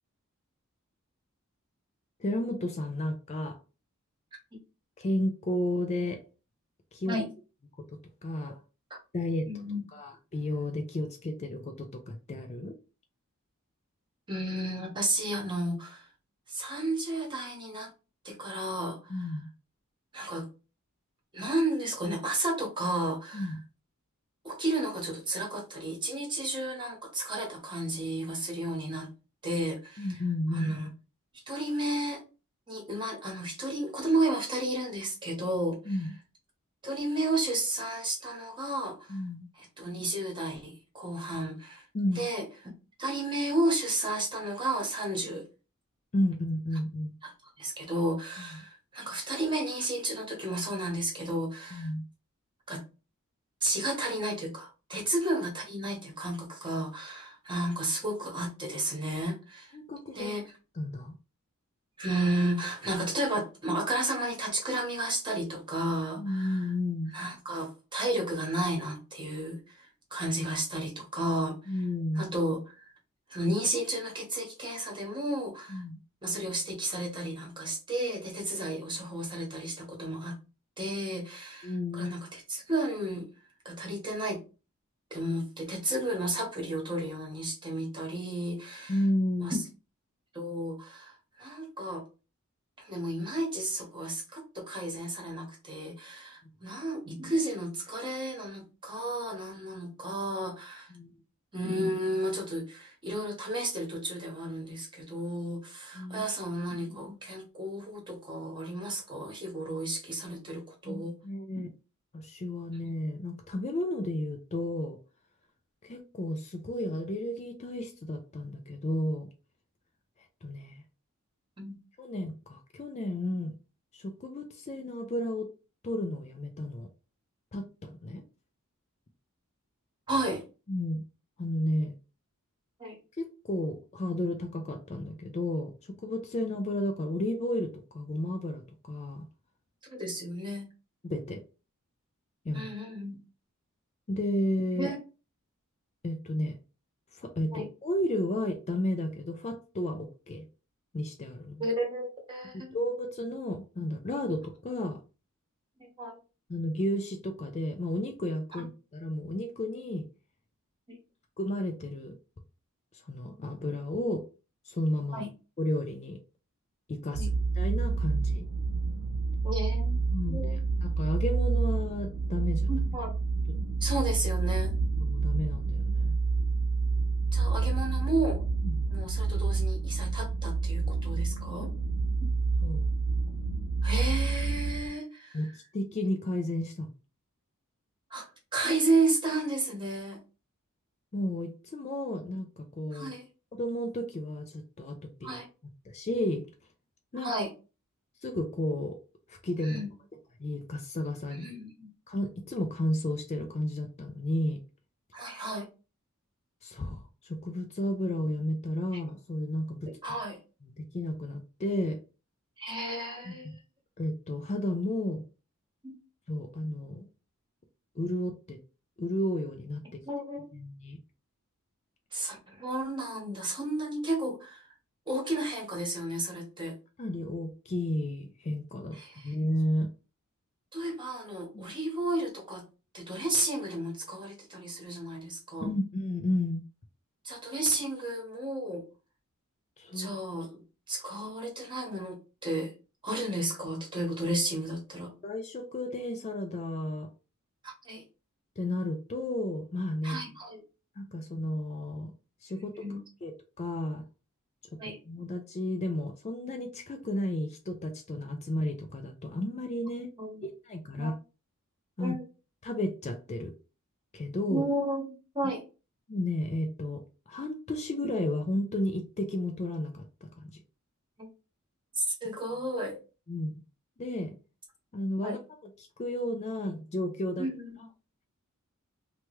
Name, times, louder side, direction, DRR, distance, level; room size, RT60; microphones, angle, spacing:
voice 1, 2.2-3.6 5.0-6.2 6.9-7.2 8.2-8.6 9.1-9.5 9.9-12.7 19.1-19.5 23.3-23.6 30.0-30.7 35.9-36.1 39.1-39.5 41.9-42.3 46.1-47.2 48.4-48.6 51.7-52.1 54.9-55.0 59.7-60.3 60.8-61.2 66.2-67.1 71.7-72.3 75.7-76.0 81.6-82.1 88.9-89.5 100.9-101.1 105.9-106.2 110.8-111.7 112.1-115.0 115.8-119.3 120.4-120.8 122.0-123.5 123.9-125.5 125.8-126.9 127.5-128.2 130.7-131.0 131.4-131.9 133.2-135.7 136.0-139.2 141.0-141.4 142.5-142.7 144.1-144.9 146.0-146.6 147.1-150.4 150.9-151.6 152.5-155.0 156.5-160.0 161.4-162.2 163.1-164.2 164.7-165.2 165.6-166.2 166.9-167.3 167.5-168.5 170.1-172.8 174.9-176.1 178.6-178.8 181.6-181.7 182.6-182.8 185.3-185.5 185.7-186.9 191.1-193.1 193.5-195.4 195.9-196.4 197.1-197.3 198.2-199.0 199.3-199.8 200.4-201.5 202.1-204.6 206.6-209.9 210.7-212.0 213.3-213.5 214.0-215.2 216.3-217.0 218.0-218.6 219.0-219.8 220.5-221.0 227.0-229.0 229.2-229.9 235.6-236.6 239.8-240.2 245.2-247.1 248.6-250.2 251.0-252.1 252.4-252.7 253.2-253.3 253.6-254.0 255.1-260.1 260.6-261.1 262.0-262.2 262.6-263.5 264.1-264.6 266.1-267.0 267.3-270.6 273.3-273.6 274.0-274.4 274.9-275.4 275.8-277.5, left 1 dB, 30° left, 5 dB, 0.4 m, -32 dB
voice 2, 9.4-9.8 14.3-16.1 16.5-17.9 18.2-19.3 20.1-20.4 21.3-23.5 24.4-29.1 29.4-30.2 30.5-30.9 31.5-32.2 32.7-35.8 36.8-39.2 39.8-41.8 42.1-42.4 43.0-45.4 47.2-51.9 52.7-52.8 53.6-59.8 60.1-60.4 62.0-66.7 67.1-69.9 70.1-71.7 72.2-72.9 73.3-75.8 76.2-80.3 80.8-83.2 83.6-84.4 85.1-89.0 89.4-89.6 90.3-92.0 92.8-100.9 101.5-111.1 121.6-121.8 130.1-130.4 132.8-133.0 139.9-140.7 142.5-143.2 144.7-145.0 147.5-147.7 151.6-152.8 155.8-156.2 160.9-161.0 165.1-165.3 167.2-167.3 169.4-169.9 170.3-170.6 172.7-173.1 173.8-174.7 177.3-178.4 178.9-181.7 183.8-185.5 188.1-188.3 188.5-190.2 192.9-193.2 195.2-195.4 197.2-197.5 199.6-199.9 201.4-201.9 205.1-205.7 210.0-210.4 212.6-213.5 215.8-215.9 220.0-220.5 222.1-224.6 225.1-226.7 228.9-229.3 230.7-232.6 232.9-235.7 237.2-238.8 239.9-240.6 240.9-242.2 242.4-242.7 243.0-245.1 247.6-248.0 250.0-250.6 252.6-253.0 254.8-255.0 260.2-260.4 261.0-261.1 262.0-262.2 264.5-265.0 265.3-265.6 271.2-271.3 272.0-273.0 275.2-275.4 277.4-277.8, right 1 dB, 20° right, 0 dB, 1.0 m, -32 dB
sound 1, 167.1-184.9, right 4 dB, 70° right, 0.5 m, -28 dB
2.9 x 2.2 x 3.0 m, 0.32 s
head